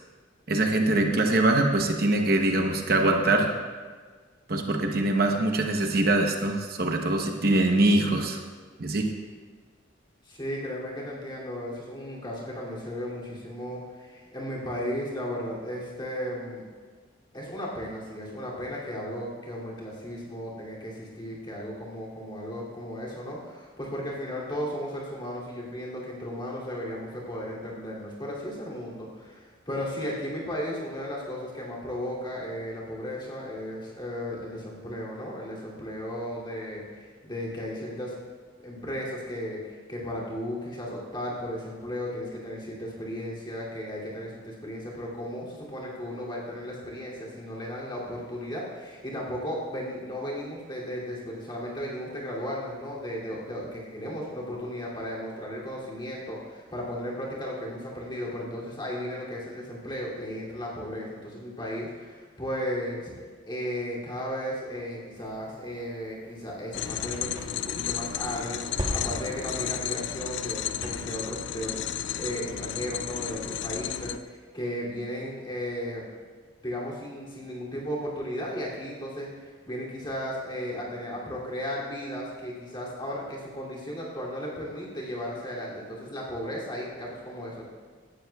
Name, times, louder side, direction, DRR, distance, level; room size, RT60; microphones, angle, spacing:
voice 1, 0.5-3.6 4.5-8.4 8.8-9.1, right 2 dB, 50° right, 3 dB, 0.8 m, -23 dB
voice 2, 10.2-16.6 17.3-38.1 38.6-63.1 63.5-71.8 72.2-76.0 76.6-87.6, equal, 25° left, -5 dB, 2.7 m, -35 dB
sound 1, 65.2-71.0, equal, 25° right, 1.0 m, -39 dB
sound 2, 66.7-74.2, left 10 dB, 70° left, 0.4 m, -33 dB
17.0 x 11.5 x 2.3 m, 1.5 s
head